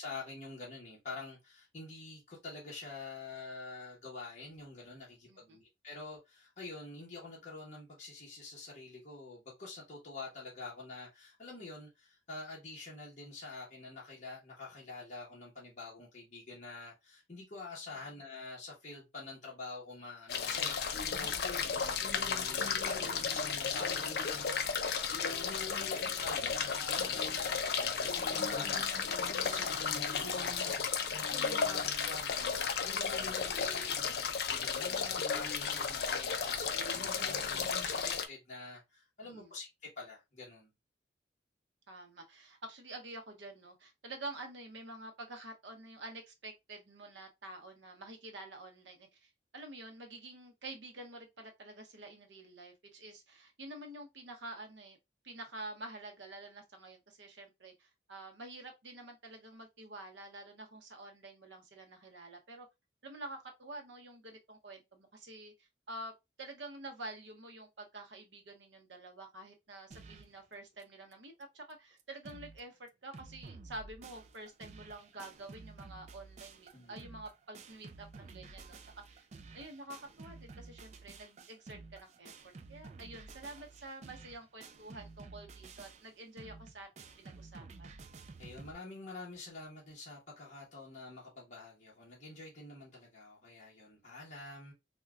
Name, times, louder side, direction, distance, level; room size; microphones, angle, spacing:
voice 1, 0.0-40.7 76.7-77.0 88.4-94.7, left 3 dB, 40° left, 1.1 m, -47 dB
voice 2, 5.3-5.6 17.9-18.1 26.0-26.5 39.2-39.5 41.9-55.0 55.2-62.7 63.0-66.1 66.4-78.8 79.1-79.3 79.5-87.9, right 2 dB, 90° right, 0.8 m, -48 dB
sound 1, 20.3-38.3, left 6 dB, 60° left, 0.4 m, -34 dB
sound 2, 69.9-70.4 70.8-70.9 71.1-71.2 71.7-71.8 72.0-72.6 72.9-88.7, right 3 dB, 40° right, 0.4 m, -52 dB
4.2 x 2.3 x 2.3 m
head